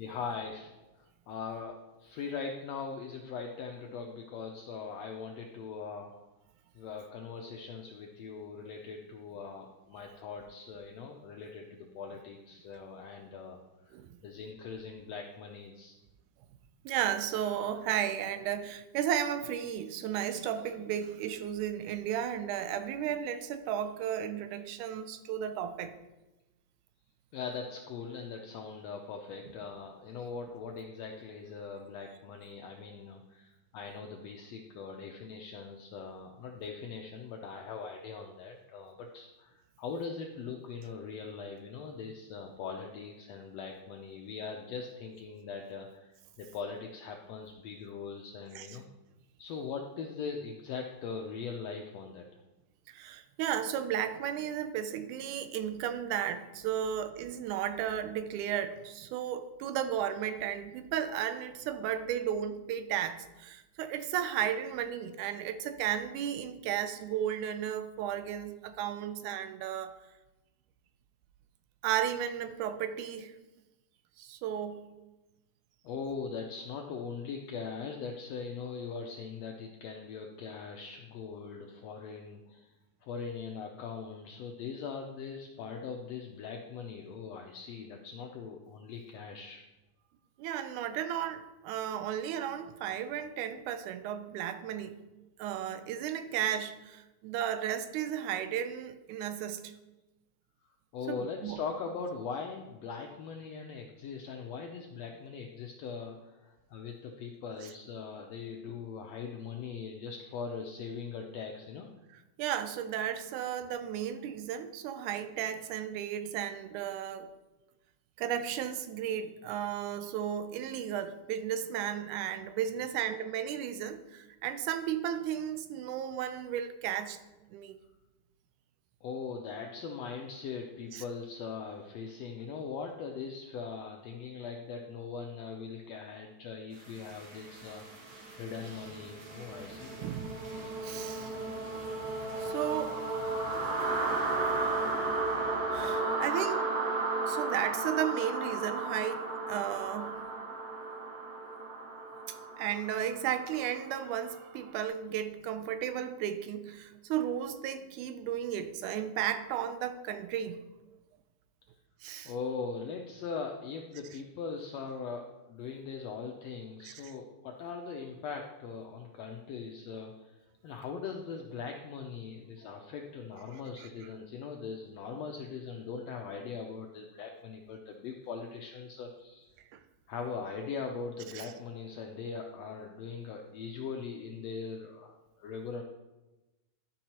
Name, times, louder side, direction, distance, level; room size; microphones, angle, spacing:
voice 1, 0.0-6.1 6.7-14.0 14.2-15.9 27.3-48.9 49.4-52.3 75.8-82.7 83.0-89.6 100.9-111.9 129.0-137.8 138.4-140.0 162.2-170.4 170.6-179.5 180.1-185.8, left 5 dB, 80° left, 1.5 m, -41 dB
voice 2, 16.9-25.9 48.6-48.7 52.9-69.9 71.8-73.3 74.2-74.9 90.4-95.0 95.4-99.7 101.1-101.6 112.4-117.3 118.2-127.2 127.5-127.8 130.9-131.0 140.0-141.3 142.4-143.1 144.6-144.7 145.7-146.6 147.3-150.2 152.3-160.6 162.0-162.3 166.8-167.1 173.8-173.9 179.7-179.8 181.3-181.5, right 10 dB, 85° right, 2.0 m, -34 dB
sound 1, 136.9-154.6, right 3 dB, 55° right, 1.1 m, -35 dB
12.0 x 5.4 x 2.9 m
omnidirectional pair, 3.5 m